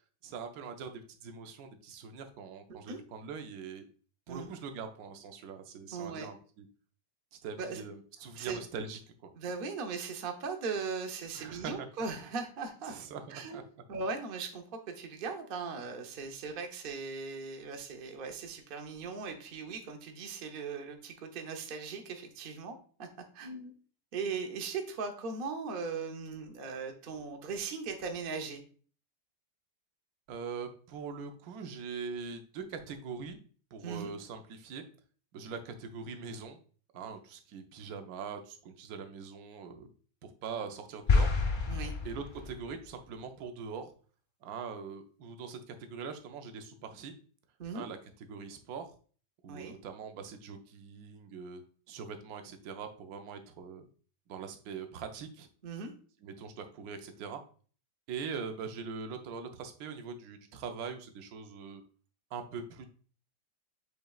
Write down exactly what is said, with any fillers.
Ça rappelle, on va dire, des petites émotions, des petits souvenirs quand quand j'ai Mmh du mh. pain de l'œil et pour le coup, je Mmh. le garde pour l'instant celui-là. C'est c'est on va dire Ouais. un petit petit Bah, habit, heu, souvenir c'est nostalgique, quoi. bah, oui, non, mais c'est sympa de c'est c'est mignon, quoi. C'est ça. Ouais, non, mais je comprends que tu le gardes, hein, heu, c'est c'est vrai que c'est bah, c'est ouais, c'est super mignon et puis, oui, comme tu dis, c'est le le petit côté nostalgique, effectivement. Et et chez toi, comment, hem, heu, ton dressing est aménagé? Heu, pour le coup, j'ai deux catégories pour, Mmh mh. heu, simplifier. Bah, j'ai la catégorie maison, hein, tout ce qui est pyjama, tout ce qu'on utilise à la maison, heu, pour pas sortir dehors Oui. et l'autre catégorie, tout simplement pour dehors, hein, heu, où dans cette catégorie-là, justement, j'ai des sous-parties, Mmh hein, mh. la catégorie sport où Oui. notamment, bah, c'est jogging, heu, survêtements et cetera pour vraiment être, heu, dans l'aspect, heu, pratique. Mmh mh. Si mettons je dois courir et cetera et heu, bah, j'ai le l'autre l'autre aspect au niveau du du travail où c'est des choses, heu, un peu plus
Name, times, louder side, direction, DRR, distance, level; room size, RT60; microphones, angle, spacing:
voice 1, 0.2-3.8 4.3-6.7 7.4-9.3 11.3-11.9 12.9-13.6 30.3-33.4 33.7-34.8 35.3-36.6 36.9-39.9 40.2-41.3 42.0-43.9 44.4-47.1 47.7-48.0 48.3-48.9 49.4-53.9 54.3-55.5 56.2-57.4 58.1-61.8 62.3-62.9, right 5 dB, 65° right, 6 dB, 1.1 m, -42 dB
voice 2, 2.7-3.0 4.3-4.5 5.9-6.3 7.6-7.8 8.4-8.6 9.3-13.0 13.3-13.6 13.9-23.1 23.3-23.7 24.1-28.6 33.8-34.1 41.7-41.9 47.6-47.8 49.5-49.7 55.6-55.9, right 4 dB, 50° right, 5 dB, 0.6 m, -39 dB
sound 1, 41.1-42.7, left 4 dB, 80° left, 0.4 m, -28 dB
7.0 x 3.2 x 2.3 m, 0.42 s
omnidirectional pair, 1.8 m